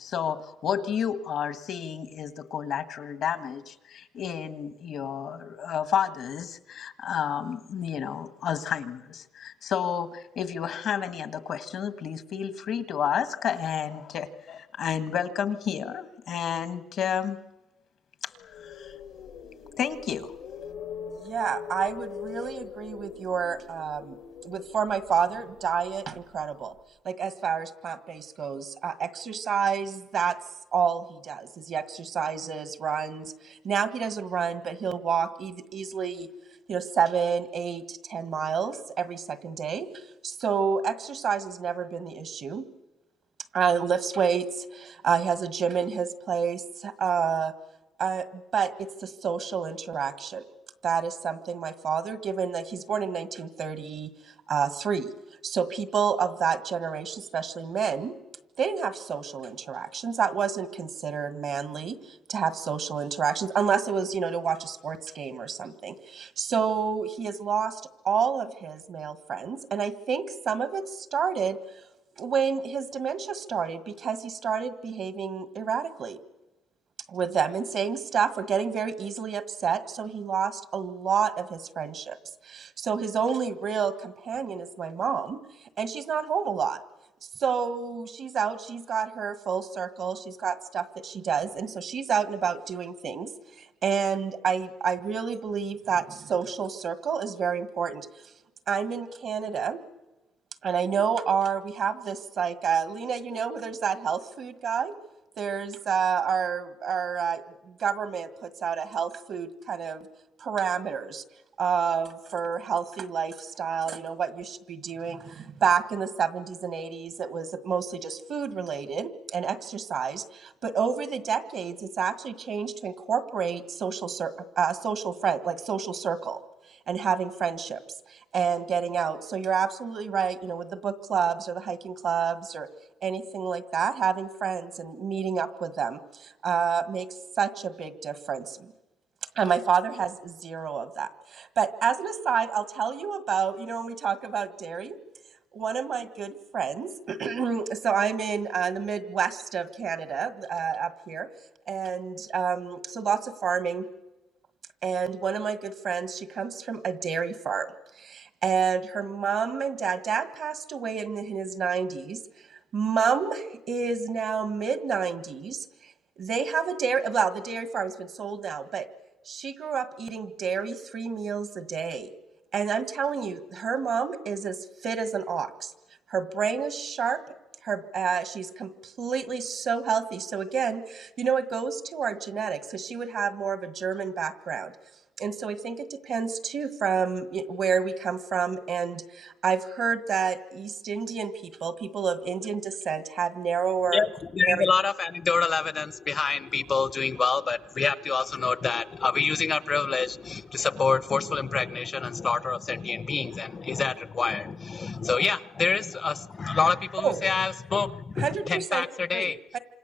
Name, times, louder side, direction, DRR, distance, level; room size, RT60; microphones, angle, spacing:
voice 1, 0.0-17.4 18.6-18.9 19.8-20.3, left 8 dB, 70° left, 10 dB, 1.5 m, -31 dB
sound 1, 18.4-26.4, left 7 dB, 90° left, 2.1 m, -42 dB
voice 2, 21.1-24.2 24.4-26.7 27.0-30.4 30.7-36.3 36.7-39.9 40.2-42.6 43.5-47.5 48.0-50.4 50.8-54.1 54.5-55.1 55.4-58.1 58.6-71.6 72.2-76.2 77.1-82.2 82.4-85.4 85.8-86.8 87.4-93.3 93.6-98.1 98.7-99.8 100.6-104.9 105.4-110.1 110.4-111.2 111.6-126.4 126.9-127.8 128.1-132.7 133.0-137.1 137.4-138.7 139.3-145.0 145.5-151.3 151.7-153.9 154.8-162.2 162.5-165.6 166.2-168.9 169.2-172.1 172.5-175.7 176.1-177.2 177.6-184.7 185.2-194.0 194.4-194.6 207.0-207.2 208.2-208.8 209.1-209.6, right 6 dB, 65° right, 11 dB, 1.7 m, -29 dB
voice 3, 193.9-209.4, left 5 dB, 40° left, 16 dB, 0.8 m, -27 dB
28.0 x 26.5 x 6.8 m, 1.1 s
cardioid pair, 90°, 0 cm